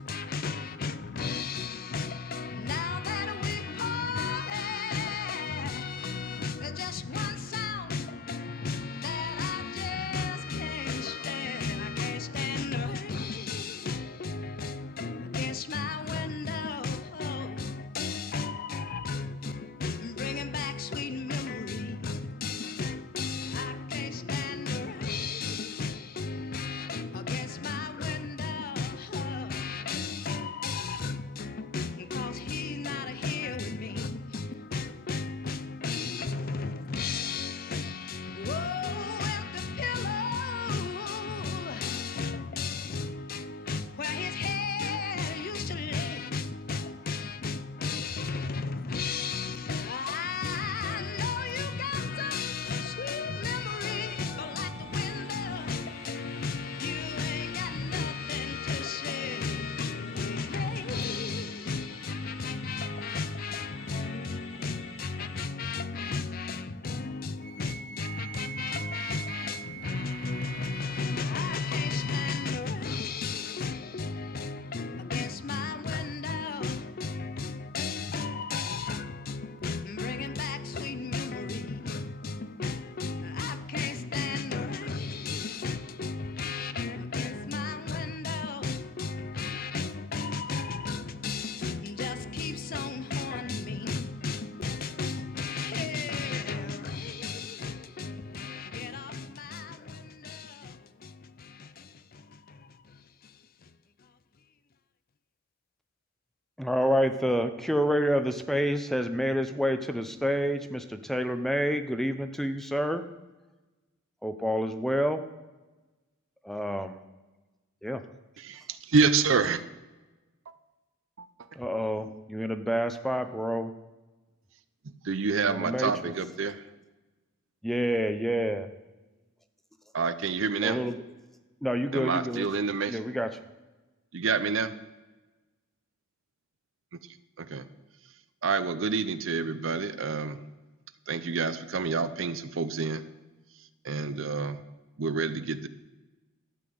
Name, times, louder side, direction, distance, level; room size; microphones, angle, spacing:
voice 1, 0.0-103.7 104.0-104.1, left 4 dB, 45° left, 0.5 m, -34 dB
Musical instrument, 53.8-65.5, left 3 dB, 70° left, 1.6 m, -47 dB
Wind instrument woodwind instrument, 67.4-71.1, right 7 dB, 40° right, 1.1 m, -41 dB
voice 2, 106.6-113.0 114.2-115.2 116.4-117.0 117.8-118.0 121.6-123.7 125.4-126.1 127.6-128.7 130.6-131.0 131.6-132.5 132.9-133.3, equal, ahead, 0.6 m, -28 dB
voice 3, 118.4-119.6 121.2-121.3 125.0-126.6 129.9-130.8 131.9-133.0 134.1-134.7 137.4-137.7 138.4-140.4 141.1-143.0 143.8-144.6 145.0-145.7, right 4 dB, 65° right, 0.6 m, -28 dB
12.5 x 5.7 x 7.8 m
head